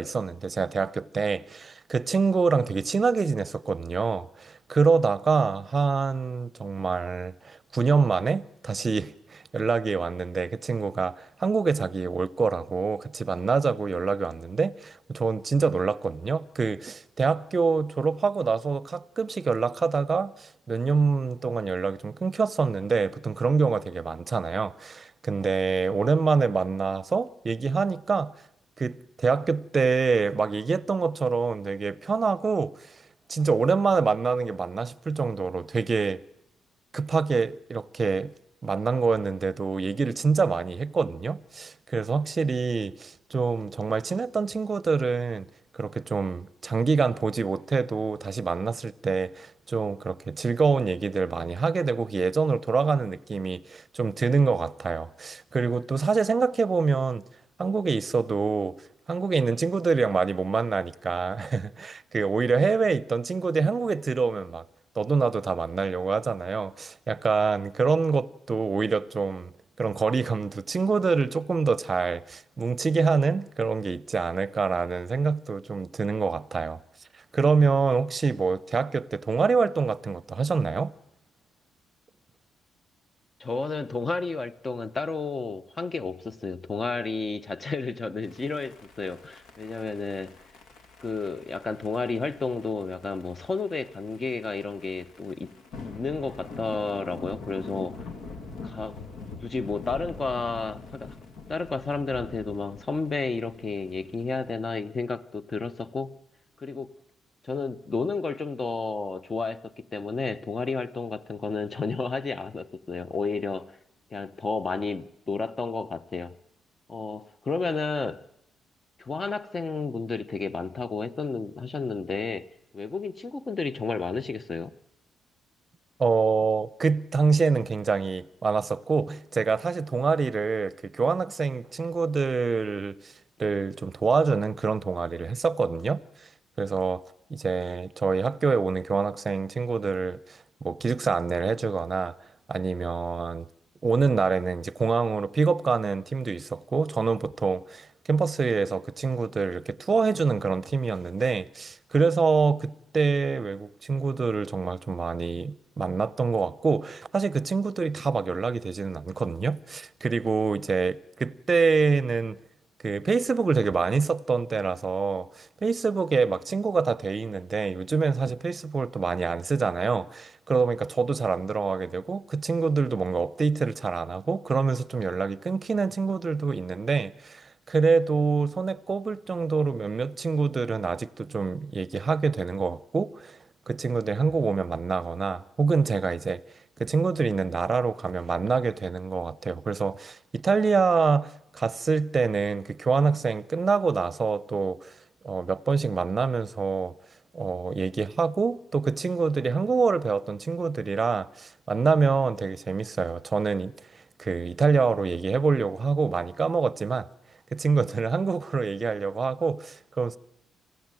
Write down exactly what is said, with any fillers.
있었는데 제가 대학교 때 그 친구랑 되게 친하게 지냈었거든요. 그러다가 한 정말 구 년 만에 다시 연락이 왔는데 그 친구가 한국에 자기 올 거라고 같이 만나자고 연락이 왔는데 전 진짜 놀랐거든요. 그 대학교 졸업하고 나서 가끔씩 연락하다가 몇 년 동안 연락이 좀 끊겼었는데 보통 그런 경우가 되게 많잖아요. 근데 오랜만에 만나서 얘기하니까 그 대학교 때 막 얘기했던 것처럼 되게 편하고 진짜 오랜만에 만나는 게 맞나 싶을 정도로 되게 급하게 이렇게 만난 거였는데도 얘기를 진짜 많이 했거든요. 그래서 확실히 좀 정말 친했던 친구들은 그렇게 좀 장기간 보지 못해도 다시 만났을 때 좀 그렇게 즐거운 얘기들 많이 하게 되고 그 예전으로 돌아가는 느낌이 좀 드는 것 같아요. 그리고 또 사실 생각해보면 한국에 있어도 한국에 있는 친구들이랑 많이 못 만나니까 그 오히려 해외에 있던 친구들이 한국에 들어오면 막 너도 나도 다 만나려고 하잖아요. 약간 그런 것도 오히려 좀 그런 거리감도 친구들을 조금 더 잘 뭉치게 하는 그런 게 있지 않을까라는 생각도 좀 드는 것 같아요. 그러면 혹시 뭐 대학교 때 동아리 활동 같은 것도 하셨나요? 저는 동아리 활동은 따로 한 게 없었어요. 동아리 자체를 저는 싫어했었어요. 왜냐면은 그 약간 동아리 활동도 약간 뭐 선후배 관계가 이런 게 또 있는 것 같더라고요. 그래서 가, 굳이 뭐 다른 과, 다른 과 사람들한테도 막 선배 이렇게 얘기해야 되나 이 생각도 들었었고, 그리고 저는 노는 걸 좀 더 좋아했었기 때문에 동아리 활동 같은 거는 전혀 하지 않았었어요. 오히려 그냥 더 많이 놀았던 것 같아요. 어, 그러면은 교환학생 분들이 되게 많다고 했었는, 하셨는데 외국인 친구분들이 정말 많으시겠어요? 어, 그 당시에는 굉장히 많았었고, 제가 사실 동아리를 그 교환학생 친구들을 좀 도와주는 그런 동아리를 했었거든요. 그래서 이제 저희 학교에 오는 교환학생 친구들을 뭐 기숙사 안내를 해주거나 아니면 오는 날에는 이제 공항으로 픽업 가는 팀도 있었고, 저는 보통 캠퍼스에서 그 친구들 이렇게 투어해주는 그런 팀이었는데, 그래서 그때 외국 친구들을 정말 좀 많이 만났던 것 같고, 사실 그 친구들이 다 막 연락이 되지는 않거든요. 그리고 이제 그때는 그 페이스북을 되게 많이 썼던 때라서 페이스북에 막 친구가 다 돼 있는데 요즘엔 사실 페이스북을 또 많이 안 쓰잖아요. 그러다 보니까 저도 잘 안 들어가게 되고 그 친구들도 뭔가 업데이트를 잘 안 하고 그러면서 좀 연락이 끊기는 친구들도 있는데 그래도 손에 꼽을 정도로 몇몇 친구들은 아직도 좀 얘기하게 되는 것 같고, 그 친구들이 한국 오면 만나거나, 혹은 제가 이제 그 친구들이 있는 나라로 가면 만나게 되는 것 같아요. 그래서 이탈리아 갔을 때는 그 교환학생 끝나고 나서 또 어, 몇 번씩 만나면서 어, 얘기하고, 또 그 친구들이 한국어를 배웠던 친구들이라 만나면 되게 재밌어요. 저는 이- 그 이탈리아어로 얘기해 보려고 하고 많이 까먹었지만, 그 친구들은 한국어로 얘기하려고 하고, 그럼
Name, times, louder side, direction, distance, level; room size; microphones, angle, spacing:
voice 1, 0.0-28.3 28.8-32.9 33.3-36.2 36.9-38.3 38.6-45.5 45.7-57.2 57.6-58.8 59.1-64.6 65.0-69.5 69.8-76.8 77.3-80.9 126.0-133.0 133.4-136.0 136.6-137.0 137.3-142.1 142.5-143.4 143.8-162.4 162.8-183.4 183.7-186.4 186.8-194.9 195.2-196.9 197.3-203.7 204.2-207.1 207.5-210.2, right 5 dB, 35° right, 0.7 m, -26 dB
voice 2, 83.4-90.4 91.0-95.5 95.8-98.0 98.6-99.0 99.4-101.2 101.5-106.2 106.6-106.9 107.4-113.7 114.1-116.3 116.9-118.2 119.0-122.5 122.7-124.7, left 4 dB, 30° left, 0.9 m, -31 dB
sound 1, 88.2-104.5, left 4 dB, 75° left, 2.3 m, -44 dB
26.0 x 16.0 x 7.6 m
cardioid pair, 90°, 0 cm